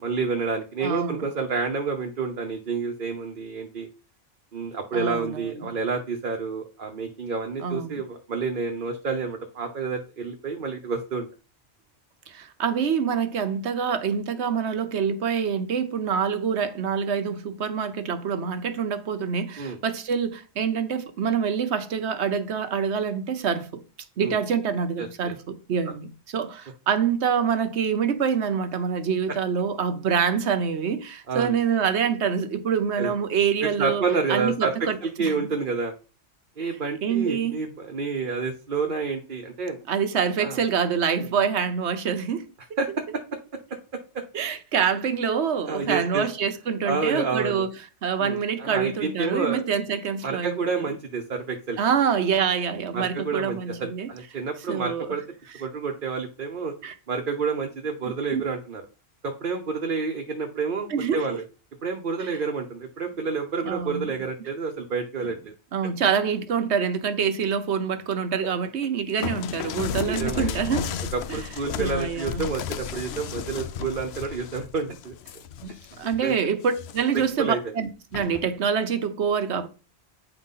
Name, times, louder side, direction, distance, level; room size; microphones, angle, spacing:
voice 1, 0.0-3.9 4.5-11.3 19.6-19.8 24.2-24.3 25.0-25.3 31.3-31.6 33.0-33.1 33.6-35.9 36.6-39.8 40.4-40.6 41.2-41.3 42.8-42.9 43.1-43.2 45.7-46.3 46.8-47.7 48.2-49.7 50.2-51.8 52.9-55.2 55.6-56.7 57.1-58.8 59.2-61.4 61.8-65.5 70.0-70.6 71.1-75.1 76.2-76.4 77.1-77.6, right 4 dB, 50° right, 1.1 m, -29 dB
voice 2, 0.8-1.2 4.9-5.7 7.6-8.0 12.3-23.8 24.2-26.1 26.3-34.0 34.3-35.5 37.0-37.6 39.9-42.4 44.3-47.7 48.0-50.5 50.8-50.9 51.8-54.1 54.7-55.1 56.8-56.9 58.3-58.4 60.9-61.4 63.7-64.1 65.7-70.9 71.8-72.5 75.6-79.7, right 7 dB, 80° right, 1.2 m, -26 dB
sound 1, 69.2-76.2 76.6-77.3 78.1-78.5, left 8 dB, 75° left, 0.9 m, -33 dB
8.9 x 4.0 x 5.6 m
omnidirectional pair, 1.1 m